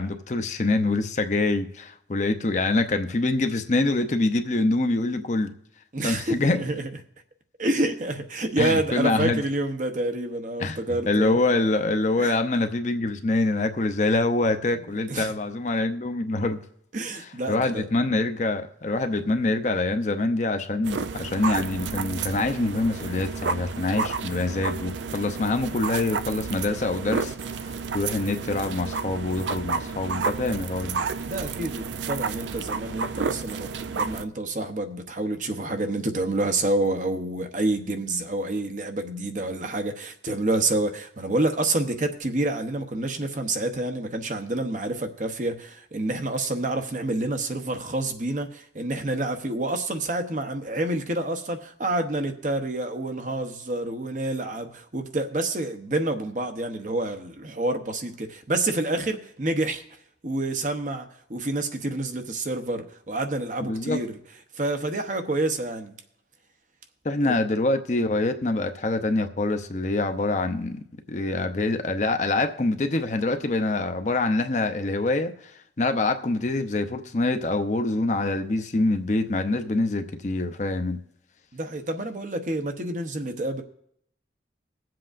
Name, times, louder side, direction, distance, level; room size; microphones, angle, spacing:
voice 1, 0.0-5.5 6.0-6.6 8.6-9.4 10.6-10.8 11.1-16.6 17.5-27.3 27.9-31.0 63.7-64.0 67.0-70.8 71.1-75.3 75.8-81.0, left 2 dB, 40° left, 0.6 m, -25 dB
voice 2, 5.9-6.9 7.6-11.4 12.2-12.4 15.1-15.3 16.9-17.9 31.2-59.8 60.2-64.2 64.5-66.0 67.2-67.4 81.5-83.6, right 2 dB, 45° right, 0.8 m, -28 dB
sound 1, 20.8-34.2, right 5 dB, 80° right, 0.5 m, -31 dB
22.0 x 7.7 x 2.5 m
head